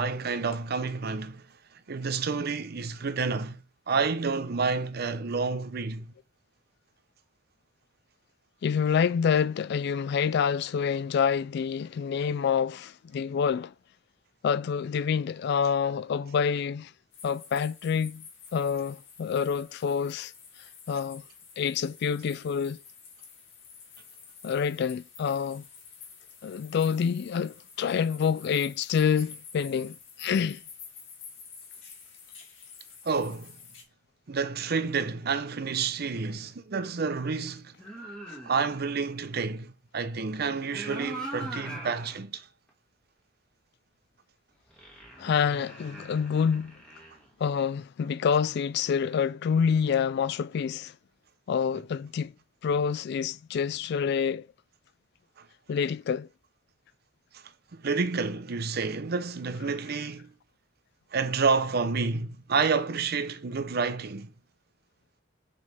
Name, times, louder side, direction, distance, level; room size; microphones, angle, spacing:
voice 1, 0.0-1.4 1.9-3.6 3.9-6.1 33.0-33.5 34.3-37.7 38.4-42.5 57.7-60.3 61.1-64.3, right 4 dB, 55° right, 0.6 m, -29 dB
voice 2, 8.6-13.7 14.4-16.9 17.2-18.2 18.5-20.3 20.9-21.2 21.6-22.8 24.4-25.6 26.4-30.6 45.2-46.7 47.4-50.9 51.5-52.3 52.6-54.5 55.7-56.3, left 7 dB, 55° left, 0.3 m, -27 dB
sound 1, 17.1-33.8, left 6 dB, 85° left, 2.3 m, -49 dB
sound 2, 37.8-38.9 40.3-42.2 42.7-42.8 44.7-47.3, right 2 dB, 5° left, 2.0 m, -41 dB
6.5 x 5.4 x 3.4 m
head